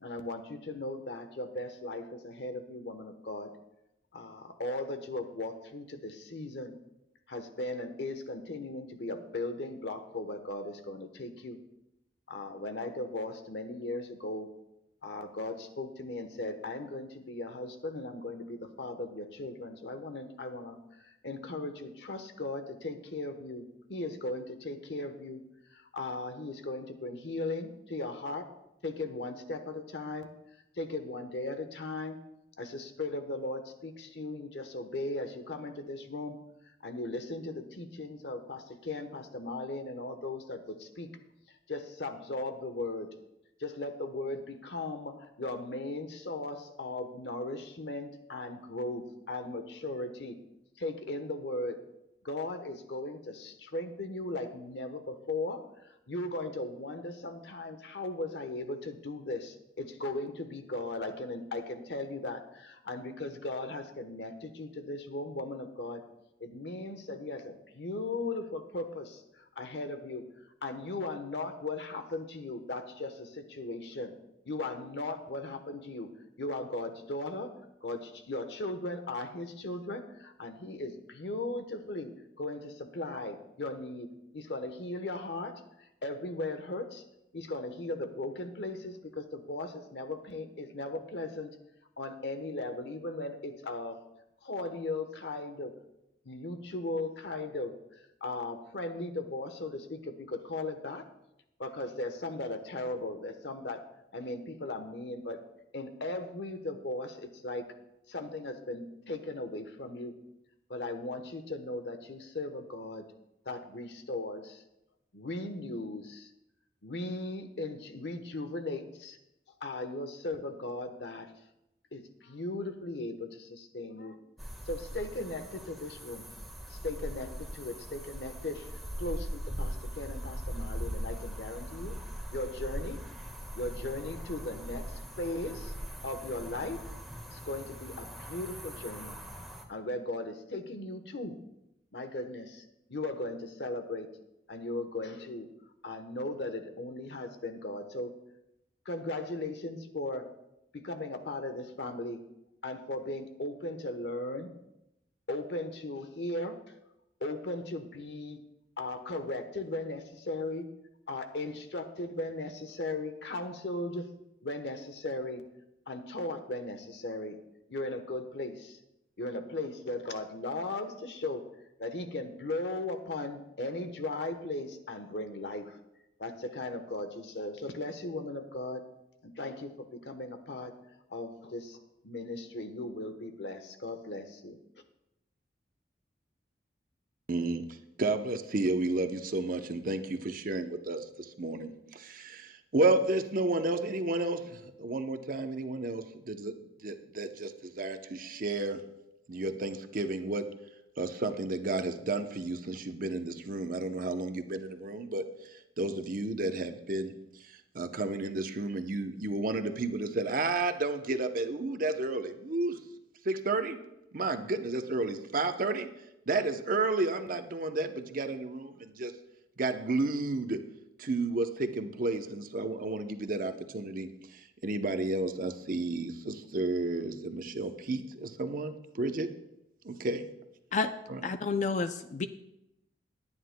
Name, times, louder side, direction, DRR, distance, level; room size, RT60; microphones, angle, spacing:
voice 1, 0.0-3.5 4.1-6.8 7.3-11.6 12.3-14.5 15.0-25.4 25.7-28.5 28.8-30.3 30.8-32.2 32.6-36.4 36.8-41.1 41.7-43.1 43.6-50.4 50.8-51.8 52.2-55.6 56.1-66.0 66.4-70.3 70.6-74.1 74.4-76.1 76.4-77.5 77.8-87.0 87.3-91.5 92.0-94.0 94.4-95.7 96.2-101.0 101.6-103.8 104.1-105.4 105.7-107.7 108.1-110.1 110.7-113.1 113.4-114.6 115.1-116.3 116.8-119.2 119.6-121.3 121.9-124.2 124.7-126.3 126.7-128.7 129.0-132.0 132.3-133.0 133.5-135.7 136.0-136.8 137.3-139.2 139.7-141.4 141.9-142.6 142.9-144.1 144.5-145.5 145.8-148.1 148.8-150.3 150.7-152.2 152.6-154.5 155.3-156.6 157.2-158.4 158.8-160.7 161.1-164.1 164.4-165.5 165.9-167.4 167.7-168.8 169.2-171.5 171.8-175.8 176.2-178.9 179.2-180.7 181.1-184.6, left 2 dB, 70° left, 8 dB, 1.1 m, -37 dB
sound 1, 124.4-139.6, equal, ahead, 1.5 m, -40 dB
voice 2, 187.3-187.6 188.0-196.5 196.8-198.8 199.3-200.4 201.0-205.2 205.8-207.1 207.7-212.8 213.2-213.8 214.1-215.9 216.3-219.1 219.6-220.6 221.0-224.1 224.6-229.3 229.8-230.3 231.1-231.3, right 2 dB, 50° right, 7 dB, 0.8 m, -32 dB
voice 3, 231.2-232.3, left 4 dB, 45° left, 10 dB, 0.4 m, -30 dB
20.5 x 9.7 x 2.2 m, 0.86 s
head